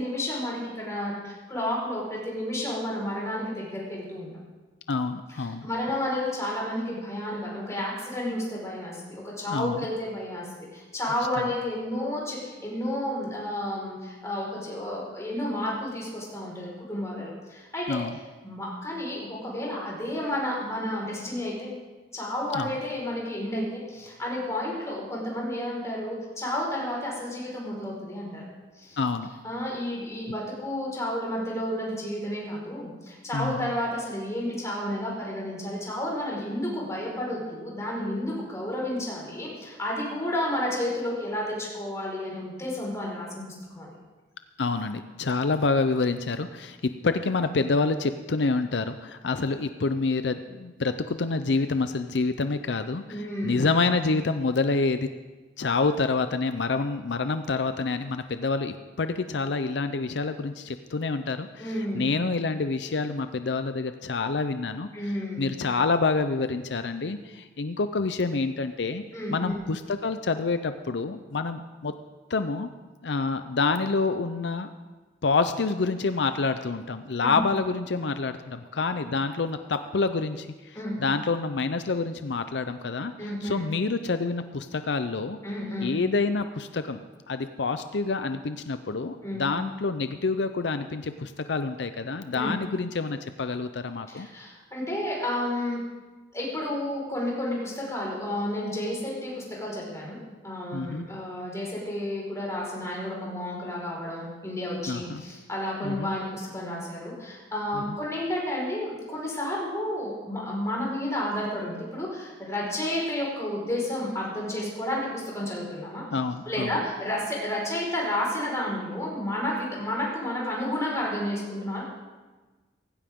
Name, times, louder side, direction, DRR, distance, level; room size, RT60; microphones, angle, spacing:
voice 1, 0.0-4.3 5.3-18.0 18.4-21.7 22.1-28.4 28.8-29.0 29.4-43.9 53.1-53.6 61.6-62.1 64.9-65.5 69.1-69.6 77.2-77.4 80.7-81.0 83.2-83.6 85.4-85.9 89.2-89.5 92.3-92.5 94.1-95.8 96.3-100.2 100.4-116.0 116.4-121.8, left 1 dB, 15° left, -4 dB, 4.9 m, -31 dB
voice 2, 4.9-5.7 9.5-9.9 11.4-11.5 17.9-18.2 22.5-22.7 29.0-29.3 33.3-33.7 44.6-55.1 55.6-65.1 65.4-69.0 69.3-71.9 72.3-72.7 73.0-74.7 75.2-83.1 83.4-85.4 85.8-94.3 100.7-101.1 104.9-105.2 105.8-106.1 107.7-108.0 116.1-116.8, left 4 dB, 80° left, 9 dB, 0.6 m, -27 dB
17.5 x 16.0 x 3.7 m, 1.3 s
head